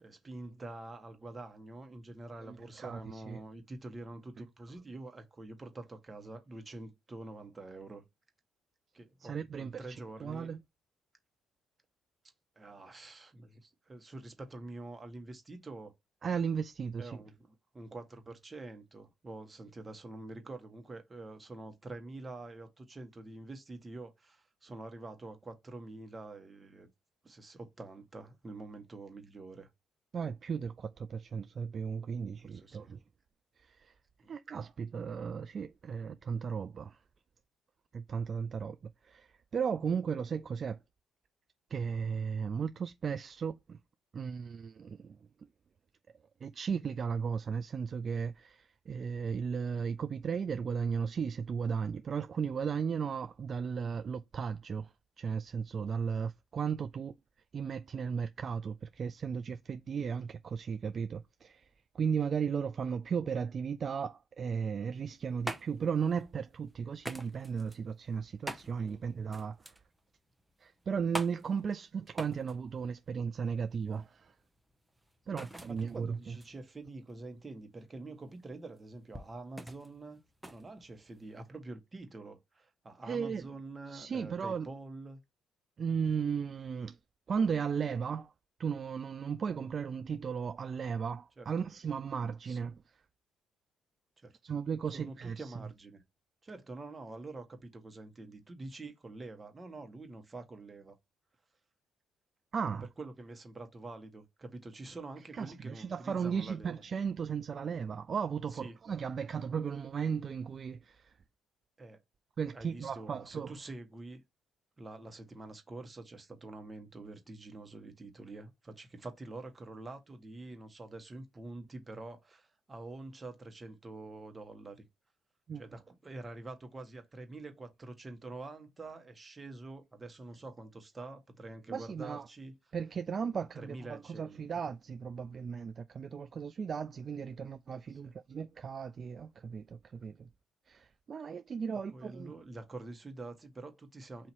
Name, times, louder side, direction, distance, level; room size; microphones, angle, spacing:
voice 1, 0.0-8.0 8.9-10.5 12.6-15.9 17.0-26.9 27.2-29.7 32.5-32.9 34.2-34.3 65.3-65.4 68.8-69.0 75.3-75.4 75.8-80.2 80.5-85.2 91.4-91.5 92.4-92.6 94.2-94.4 94.9-96.0 96.4-101.0 103.0-106.7 108.5-108.8 111.8-112.0 112.5-114.2 114.8-124.8 125.5-132.5 133.4-134.4 137.9-138.1 141.9-144.3, right 2 dB, 25° right, 1.3 m, -46 dB
voice 2, 2.4-3.4 9.2-10.6 16.2-17.2 30.1-33.0 33.6-33.9 34.3-37.0 37.9-38.8 39.0-40.8 41.7-43.8 44.1-45.2 46.4-57.1 57.5-69.8 70.6-74.3 75.3-76.4 83.1-83.5 83.9-84.7 85.8-87.0 87.3-88.3 88.6-93.0 94.4-95.5 102.5-102.9 105.3-111.1 112.4-113.5 125.5-125.6 131.7-132.3 132.7-140.3 140.7-142.4, right 6 dB, 45° right, 0.3 m, -36 dB
sound 1, 64.9-81.5, right 1 dB, 5° right, 0.9 m, -46 dB
4.1 x 2.8 x 4.5 m
cardioid pair, 80°, 0 cm